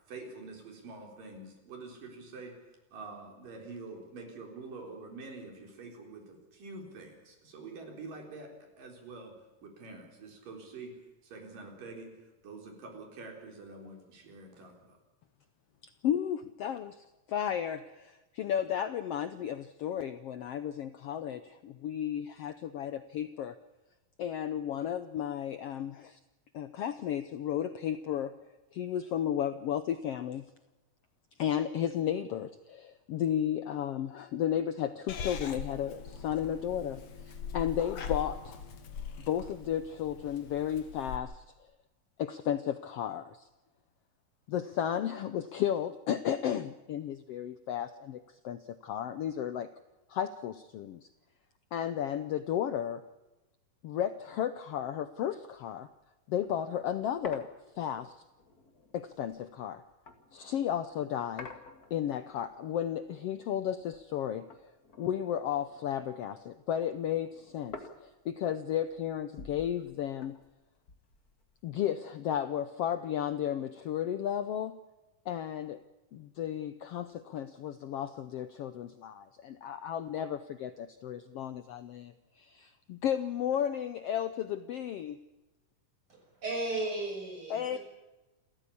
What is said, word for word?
faithfulness with small things. What does Scripture say? Uh, that he'll make you a ruler over many if you're faithful with a few things. So we got to be like that as well with parents. This is Coach C, second son of Peggy. Those are a couple of characters that I wanted to share and talk about. Ooh, that was fire. You know, that reminds me of a story. When I was in college, we had to write a paper, and one of my um, uh, classmates wrote a paper. He was from a wealthy family, and his neighbors, the um, the neighbors had two children. They had a son and a daughter, and they bought both of their children very fast, expensive cars. The son was killed in his very fast and expensive car. These are like high school students. And then the daughter wrecked her car, her first car. They bought her another fast, expensive car. She also died in that car. When he told us this story, we were all flabbergasted, but it made sense because their parents gave them gifts that were far beyond their maturity level, and the consequence was the loss of their children's lives. And I'll never forget that story as long as I live. Good morning, L to the B. Hey. Hey.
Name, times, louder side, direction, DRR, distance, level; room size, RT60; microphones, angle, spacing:
voice 1, 0.0-9.4 9.6-11.0 11.2-15.0, right 3 dB, 75° right, 2 dB, 5.7 m, -46 dB
voice 2, 16.0-23.6 24.2-26.2 26.5-28.3 28.7-30.5 31.4-38.6 39.2-41.4 42.2-43.4 44.5-49.7 50.1-51.1 51.7-53.0 53.8-55.9 56.3-57.5 57.7-58.2 58.9-59.8 60.3-61.5 61.9-64.5 65.0-67.8 68.0-70.4 71.6-74.8 75.3-75.8 76.1-85.2 87.5-87.8, left 9 dB, 90° left, 11 dB, 1.3 m, -33 dB
Purr / Meow, 35.1-41.2, left 6 dB, 55° left, 2.8 m, -41 dB
sound 1, 55.5-55.7 56.1-56.2 56.4-60.8 61.4-62.5 62.8-64.2 64.5-66.2 66.5-71.7, left 3 dB, 35° left, 1.9 m, -50 dB
voice 3, 86.1-87.8, right 2 dB, 35° right, 2 dB, 7.3 m, -35 dB
28.5 x 14.0 x 8.5 m, 1.1 s
omnidirectional pair, 3.9 m